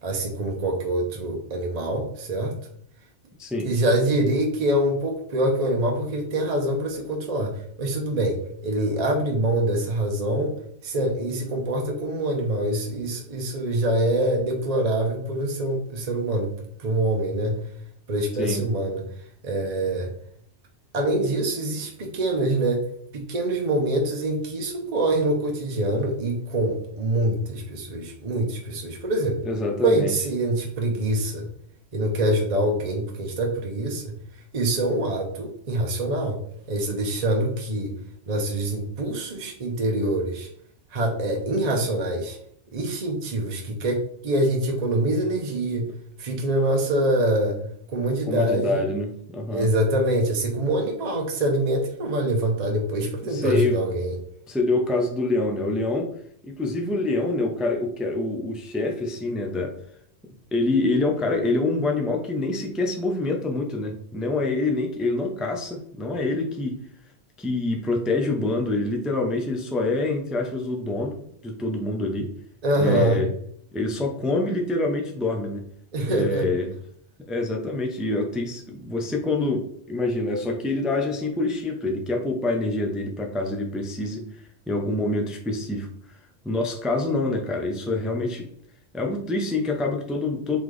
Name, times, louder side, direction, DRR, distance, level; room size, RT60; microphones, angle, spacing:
voice 1, 0.0-2.5 3.6-10.6 10.8-17.6 18.1-19.0 19.4-20.1 20.9-22.8 23.1-29.4 29.8-31.5 31.9-34.2 34.5-36.4 36.7-38.0 38.3-40.5 40.9-42.4 42.7-45.9 46.2-47.6 47.9-48.8 49.5-54.2 72.6-73.2 75.9-76.5, right 1 dB, 40° right, 1 dB, 0.8 m, -25 dB
voice 2, 3.4-3.7 18.4-18.6 29.4-30.1 48.3-49.7 53.2-53.8 54.5-56.1 56.4-59.7 60.5-66.8 67.4-71.2 71.4-72.3 72.8-73.3 73.7-75.6 76.1-76.7 77.3-84.3 84.7-85.9 86.4-88.5 88.9-90.6, left 2 dB, ahead, 2 dB, 0.4 m, -26 dB
4.0 x 3.5 x 3.1 m, 0.64 s
omnidirectional pair, 1.1 m